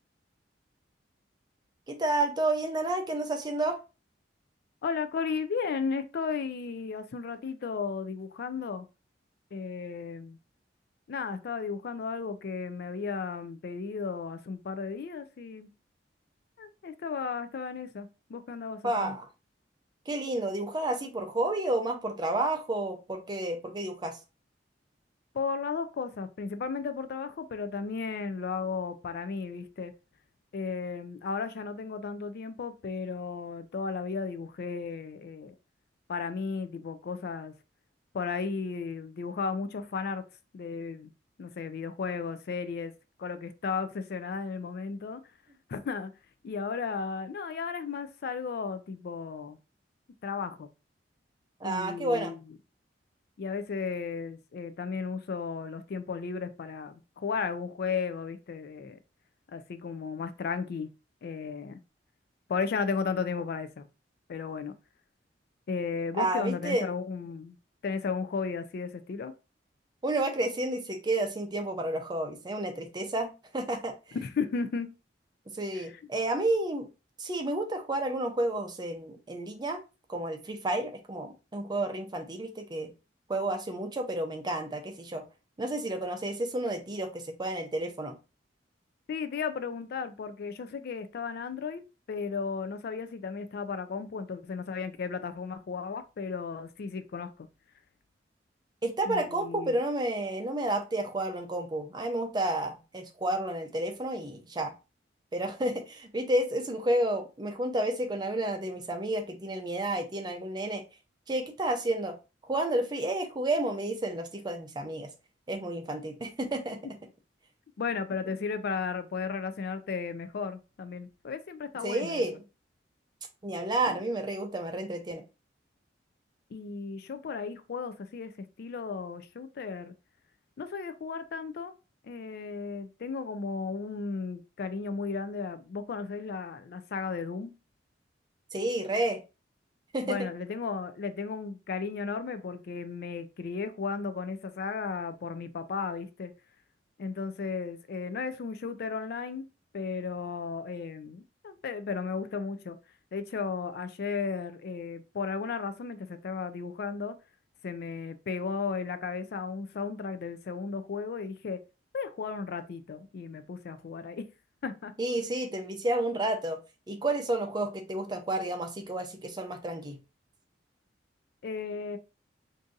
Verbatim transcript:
¿Qué tal? ¿Todo bien, Dana? ¿Qué andas haciendo? Hola Cori, bien, estoy hace un ratito dibujando. eh, Nada, estaba dibujando algo que me habían pedido hace un par de días y estaba, estaba en esa. ¿Vos qué andabas haciendo? ¡Pah! ¡Qué lindo! ¿Dibujás así por hobby o más por trabajo? ¿Por qué, por qué dibujás? Por las dos cosas, principalmente por trabajo, pero también lo hago para mí, ¿viste? Eh, ahora ya no tengo tanto tiempo, pero toda la vida dibujé eh, para mí, tipo cosas, por ahí dibujaba muchos fanarts de, no sé, videojuegos, series, con lo que estaba obsesionada en el momento. Y ahora, no, y ahora es más algo tipo trabajo. Ah, qué bueno. Y y a veces eh, también uso los tiempos libres para jugar algún juego, ¿viste? De- así como más tranqui. Eh, por ella no tengo tanto tiempo para eso. Pero bueno. Eh, ¿vos qué Ah, onda? ¿Tenés ¿viste? algún, tenés algún hobby así de ese estilo? Uno va creciendo y se queda sin tiempo para los hobbies, ¿eh? Una tristeza. Sí. Eh, a mí, sí, me gusta jugar algunos juegos en, en línea, como el Free Fire. Es como es un juego re infantil, ¿viste? Que juego hace mucho, pero me encanta, qué sé yo. No sé si lo conoces, es uno de tiros que se juega en el teléfono. Sí, te iba a preguntar, porque yo sé que estaba en Android, pero no sabía si también estaba para compu, entonces no sabía en qué plataforma jugabas, pero sí, sí, conozco. Está para compu, pero Y no me, no me adapté a jugarlo en compu. A mí me gusta es jugarlo en el teléfono y ya. Pero, viste, es, es un juego, me junto a veces con alguna de mis amigas que tienen mi edad y tienen algún nene. Che, ¿qué estás haciendo? Jugando el free. Eh, juguemos, me dicen los hijos de mis amigas. Es muy infantil. bueno, pero te sirve para poder relacionarte mejor también. Pues siempre está bueno eso. Sí, ni hablar, a mí me re gusta, me re entretiene. Y yo por ahí juegos así de ese estilo shooter, no soy de jugar tanto. Eh, tengo como un cariño muy grande. a- ¿Vos conocéis la, la saga de Doom? Sí, re. Bueno, le tengo, le tengo un cariño enorme porque me crié jugando con esa saga por mi papá, ¿viste? Entonces, eh, no es un shooter online, pero, eh, pe- pero me gusta mucho. De hecho, ayer, eh, por alguna razón, mientras estaba dibujando, se me pegó en la cabeza un soundtrack del segundo juego y dije, voy a jugar un ratito. Y me puse a jugar ahí. Y sí, te enviciaba un rato. ¿Y cuáles son los juegos que te gustan jugar, digamos así, que voy a decir que son más tranquilos?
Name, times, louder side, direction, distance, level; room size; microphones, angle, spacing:
voice 1, 1.9-3.8 18.8-19.3 20.1-24.2 51.6-52.3 66.2-66.9 70.0-73.9 75.5-76.9 77.2-79.8 80.1-82.9 83.3-85.2 85.6-88.2 98.8-104.7 105.3-110.8 111.3-112.2 112.5-115.1 115.5-116.8 121.8-122.4 123.4-125.2 138.5-139.2 139.9-140.2 165.0-166.6 166.9-170.0, right 1 dB, 25° right, 0.5 m, -31 dB
voice 2, 4.8-8.9 9.5-10.4 11.1-15.7 16.6-19.2 25.3-29.9 30.5-35.5 36.1-37.5 38.1-40.3 40.5-41.1 41.4-42.9 43.2-45.2 45.7-46.1 46.4-49.6 50.2-50.7 51.6-52.5 53.4-59.0 59.5-60.9 61.2-61.8 62.5-63.9 64.3-64.7 65.7-67.6 67.8-69.3 74.2-74.9 75.7-76.0 89.1-91.8 92.1-97.5 99.1-99.8 117.8-122.2 123.9-124.0 126.5-129.9 130.6-131.7 132.0-137.5 140.0-146.3 147.0-149.5 149.7-152.8 153.1-157.2 157.6-161.6 161.9-164.3 164.6-165.0 171.4-172.0, left 5 dB, 60° left, 0.4 m, -34 dB
2.6 x 2.5 x 3.7 m
head